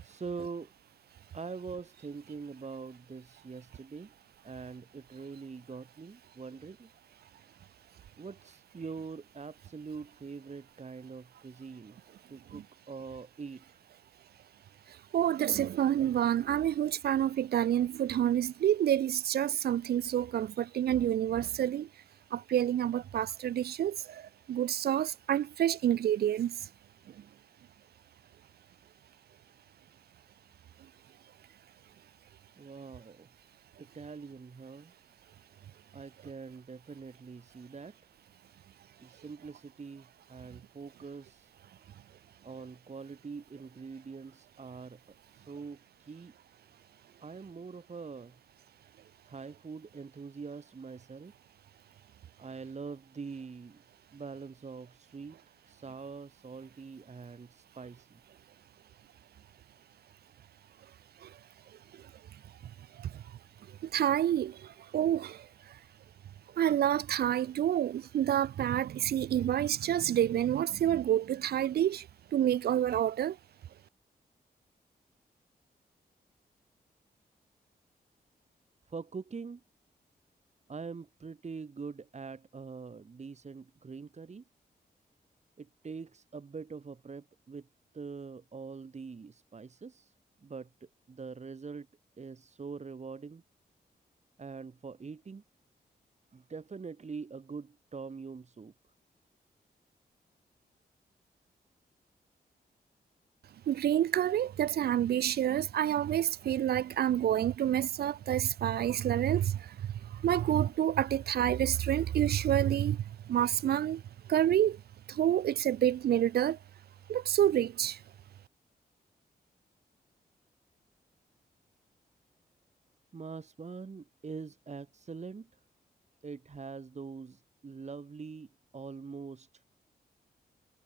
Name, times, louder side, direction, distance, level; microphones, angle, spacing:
voice 1, 0.0-0.7 1.3-4.1 4.4-6.9 8.2-13.8 32.6-33.3 33.8-34.9 35.9-38.0 39.0-41.5 42.4-45.0 45.3-46.3 47.2-48.4 49.2-51.3 52.4-53.8 54.1-55.4 55.7-58.2 78.9-79.6 80.7-84.4 85.6-87.7 87.9-90.1 90.4-91.9 92.2-93.4 94.4-95.4 96.3-98.7 123.1-125.6 126.2-128.5 128.7-129.6, right 5 dB, 45° right, 2.7 m, -44 dB
voice 2, 15.1-21.9 22.3-26.6 61.2-61.3 63.0-63.1 63.9-64.6 64.9-65.4 66.6-72.0 72.3-73.4 103.7-109.7 110.1-113.0 113.3-114.0 114.3-114.8 115.1-116.6 117.1-118.0, right 11 dB, 75° right, 0.4 m, -28 dB
wide cardioid pair, 100°, 17 cm